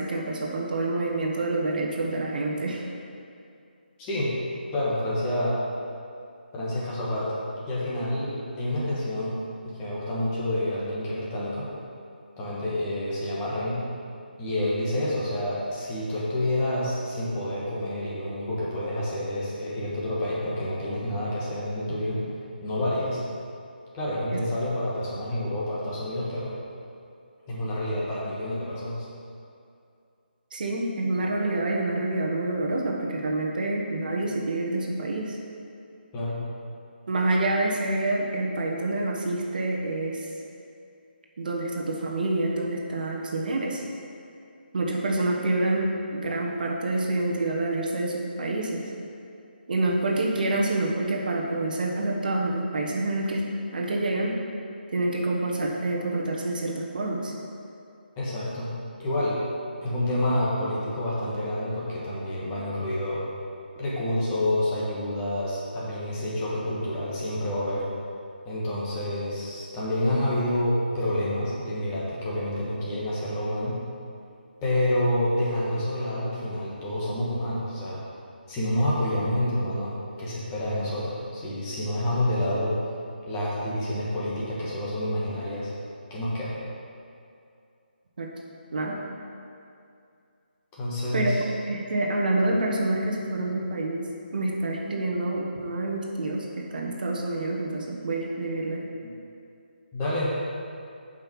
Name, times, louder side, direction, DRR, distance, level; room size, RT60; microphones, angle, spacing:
voice 1, 0.0-2.8 30.5-35.4 37.1-40.3 41.4-43.8 44.7-48.9 49.7-53.4 53.7-54.4 54.9-57.3 88.2-88.3 88.7-89.0 91.1-94.1 94.3-98.8, right 2 dB, 55° right, -1 dB, 1.2 m, -27 dB
voice 2, 4.0-4.3 4.7-5.6 6.5-9.4 9.6-11.6 12.4-13.8 14.4-22.2 22.6-23.2 23.9-26.5 27.5-29.1 36.1-36.4 58.2-58.7 59.0-59.4 59.8-63.2 63.8-67.8 68.5-73.8 74.6-78.0 78.5-79.9 80.2-82.8 83.3-85.7 86.1-86.6 90.8-91.4 99.9-100.3, left 1 dB, 20° left, -7 dB, 1.7 m, -28 dB
6.7 x 5.5 x 6.1 m, 2.5 s
figure-of-eight pair, 155°, 6 cm